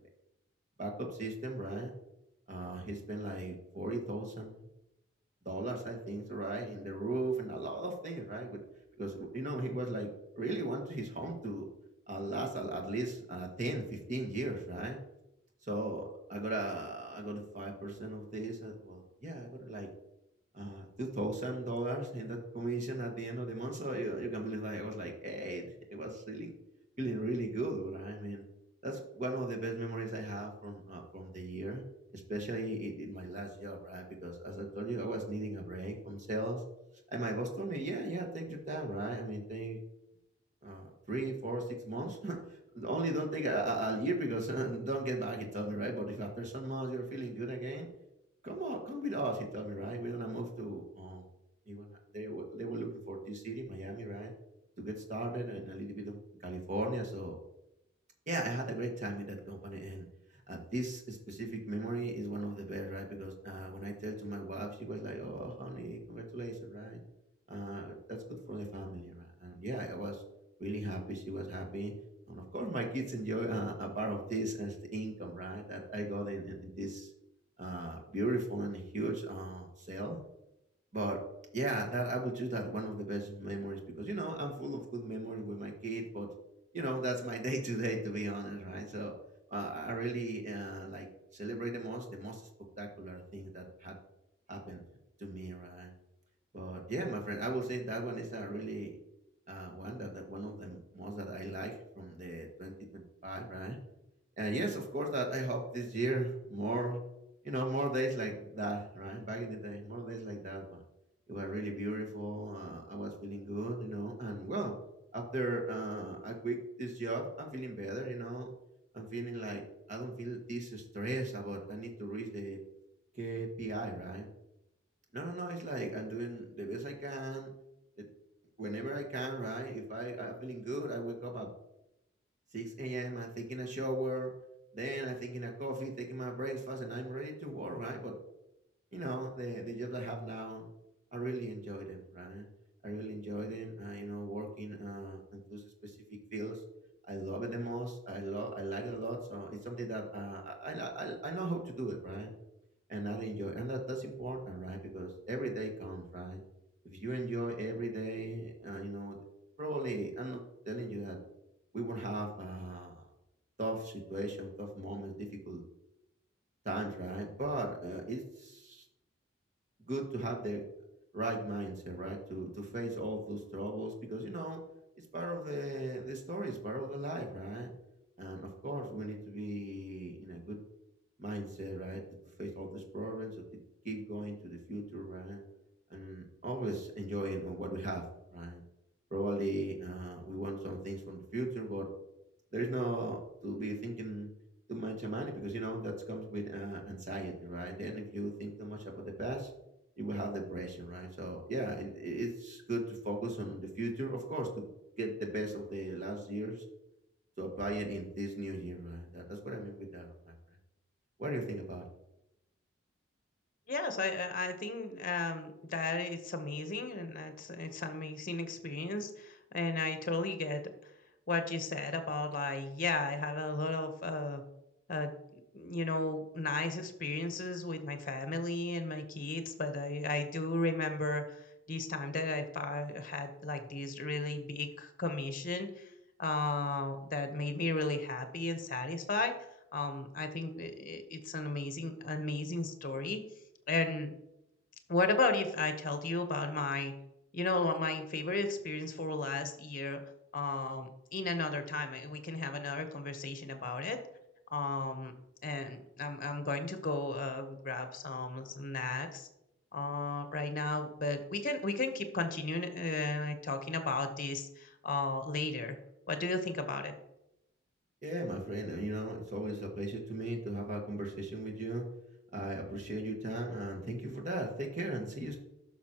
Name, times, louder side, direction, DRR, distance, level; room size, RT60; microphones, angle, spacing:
voice 1, 0.8-1.9 2.5-4.7 5.4-8.6 9.0-10.1 10.4-11.7 12.1-15.0 15.6-19.9 20.5-26.5 27.0-28.4 28.8-31.8 32.1-36.6 37.1-39.8 40.6-47.9 48.4-51.2 51.7-54.3 54.8-57.3 58.3-60.0 60.5-67.0 67.5-70.2 70.6-71.9 72.3-77.1 77.6-80.2 80.9-81.2 81.5-86.3 86.7-89.1 89.5-91.1 91.3-92.4 92.8-93.9 94.5-94.8 95.2-95.9 96.5-98.9 99.5-103.8 104.4-107.0 107.4-110.8 111.3-114.8 115.1-118.5 118.9-119.6 119.9-122.6 123.1-124.3 125.1-127.5 128.0-128.1 128.6-131.5 132.5-134.3 134.7-138.2 138.9-140.7 141.1-142.5 142.8-146.0 146.3-146.6 147.1-152.3 152.9-156.4 156.8-159.2 159.6-160.4 160.7-161.2 161.7-163.0 163.6-165.6 166.6-168.8 169.9-170.6 171.1-174.6 175.0-177.7 178.2-180.6 181.2-182.0 182.4-183.4 183.8-185.4 185.9-188.0 188.3-188.6 189.1-191.9 192.5-194.3 194.7-199.5 200.0-204.7 205.0-206.6 207.4-210.3 211.2-211.8 268.0-271.8 272.3-275.4, right 1 dB, 40° right, 1 dB, 1.5 m, -38 dB
voice 2, 213.7-220.6 221.3-224.4 224.9-225.1 225.5-235.9 236.2-239.3 239.7-243.2 243.7-244.2 244.9-246.9 247.3-250.0 250.3-254.0 254.5-255.1 255.4-259.3 259.7-265.8 266.1-266.9, left 3 dB, 45° left, 8 dB, 0.9 m, -34 dB
11.0 x 6.2 x 2.9 m, 0.85 s
head